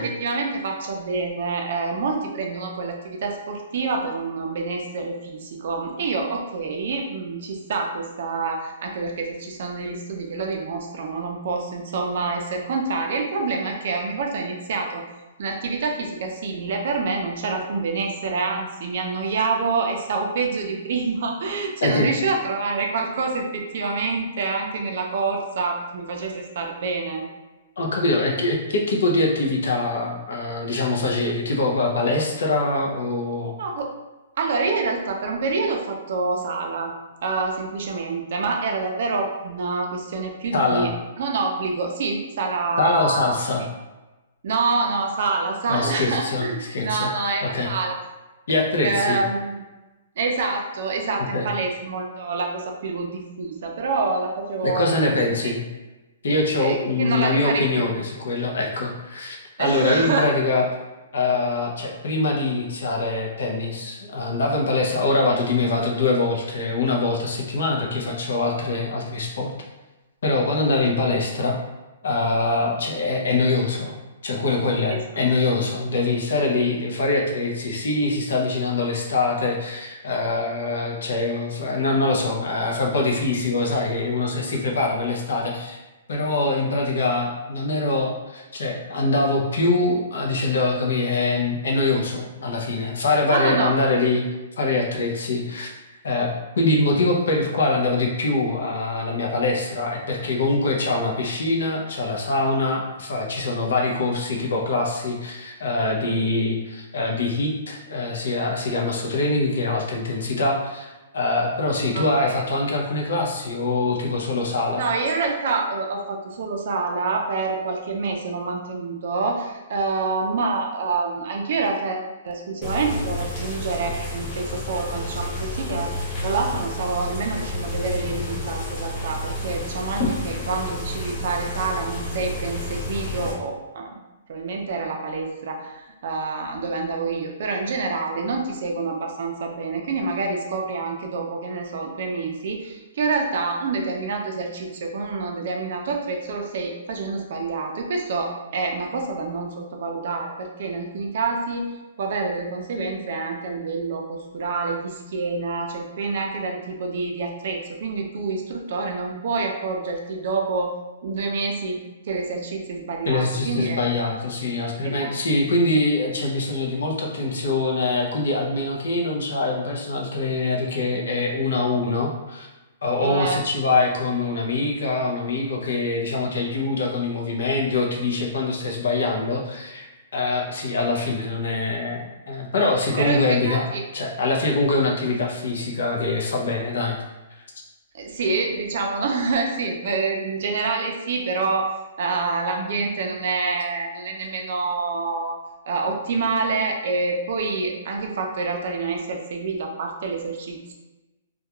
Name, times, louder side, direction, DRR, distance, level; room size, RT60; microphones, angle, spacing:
voice 1, 0.0-15.0 15.4-27.2 33.6-33.9 34.4-36.9 37.2-40.9 41.2-43.4 44.4-48.0 48.8-49.6 50.2-55.5 56.6-57.9 59.6-60.3 74.9-75.0 93.3-93.7 111.9-112.4 114.8-125.9 126.2-134.0 134.3-160.8 161.0-161.8 162.0-163.8 164.8-165.1 173.0-173.4 183.0-183.8 187.9-191.7 192.0-195.4 195.7-200.7, right 4 dB, 45° right, 1 dB, 0.4 m, -27 dB
voice 2, 27.8-33.5 40.5-40.9 42.8-43.7 45.7-47.1 47.4-47.7 48.5-49.2 51.2-51.5 54.6-55.6 56.2-60.7 61.1-69.5 70.2-71.6 72.0-85.8 86.1-94.2 94.6-95.7 96.0-114.8 163.1-172.5 172.8-179.9 180.1-183.7 183.9-187.0, left 2 dB, 70° left, 0 dB, 0.5 m, -23 dB
Short Rain, 122.6-133.3, left 2 dB, 20° left, 0.4 m, -30 dB
2.3 x 2.2 x 2.8 m, 1.1 s
hypercardioid pair, 180°, 0 cm